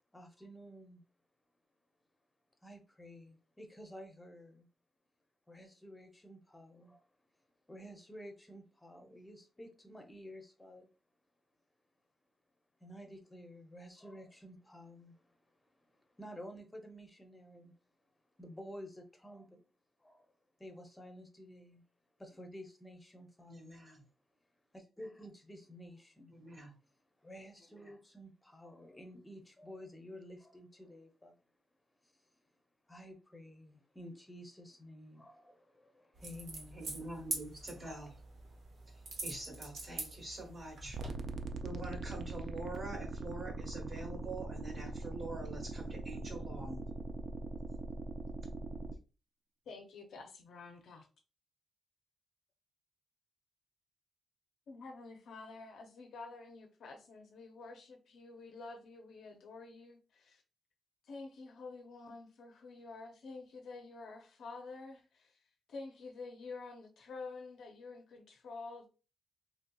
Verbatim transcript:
afternoon, I pray because I heard resurrection power, resurrection power. You speak to my ears, Father, and I declare resurrection power, not only for the missionary, the boys, the trumpet, they were silenced today, but for this nation, Father. Amen. I speak into this nation. Amen. Resurrection power in each voice that you're lifting today, Father. I pray in Jesus' name. Amen. Amen. Isabel. Isabel, thank you so much. We want to come to Laura, if Laura is available, and then after Laura, let's come to Angel Long. Thank you, Pastor Veronica. Heavenly Father, as we gather in your presence, we worship you, we love you, we adore you. Thank you, Holy One, for who you are. Thank you that you are our Father. Thank you that you're on the throne, that you're in control.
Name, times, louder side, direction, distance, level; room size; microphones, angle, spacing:
voice 1, 0.1-1.0 2.6-4.7 5.5-7.0 7.7-10.9 12.8-15.4 16.0-17.7 18.4-19.6 20.0-20.3 20.6-21.8 22.2-23.7 24.7-26.4 27.2-31.3 32.0-32.1 32.9-37.0 37.8-38.1, equal, 15° left, 0.6 m, -52 dB
voice 2, 23.5-24.1 26.3-26.7 36.7-38.2 38.9-41.0 41.6-46.8, right 2 dB, 40° right, 1.1 m, -45 dB
sound 1, 36.1-41.1, right 2 dB, 80° right, 0.9 m, -44 dB
sound 2, 40.9-49.0, right 3 dB, 60° right, 0.3 m, -41 dB
voice 3, 49.7-51.1 54.7-60.4 61.0-68.9, left 3 dB, 75° left, 0.5 m, -49 dB
3.1 x 2.7 x 2.2 m
cardioid pair, 110°, 0 cm